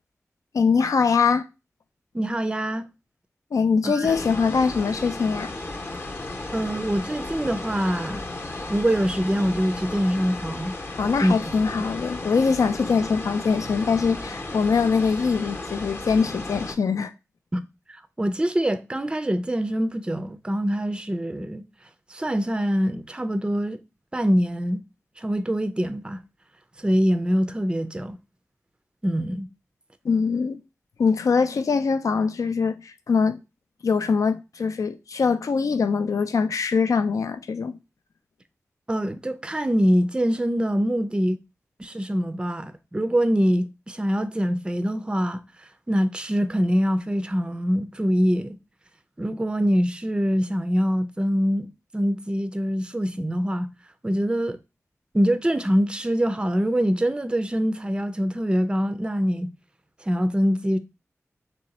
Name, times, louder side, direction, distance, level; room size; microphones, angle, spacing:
voice 1, 0.5-1.5 3.5-5.5 11.0-17.1 30.0-30.6 31.0-33.4 33.8-37.8, left 5 dB, 80° left, 0.4 m, -23 dB
voice 2, 2.1-2.9 3.8-4.2 6.5-8.2 8.7-10.8 11.2-11.5 11.8-11.9 17.5-17.6 17.9-21.6 22.1-23.8 24.1-24.8 25.2-26.2 26.8-28.2 29.0-29.5 38.9-41.4 41.8-48.6 49.2-51.7 51.9-53.7 54.0-54.6 55.1-59.5 60.0-60.8, equal, 15° right, 0.4 m, -24 dB
sound 1, 4.0-16.8, left 2 dB, 40° left, 0.7 m, -34 dB
3.2 x 2.7 x 4.0 m
cardioid pair, 40°, 6 cm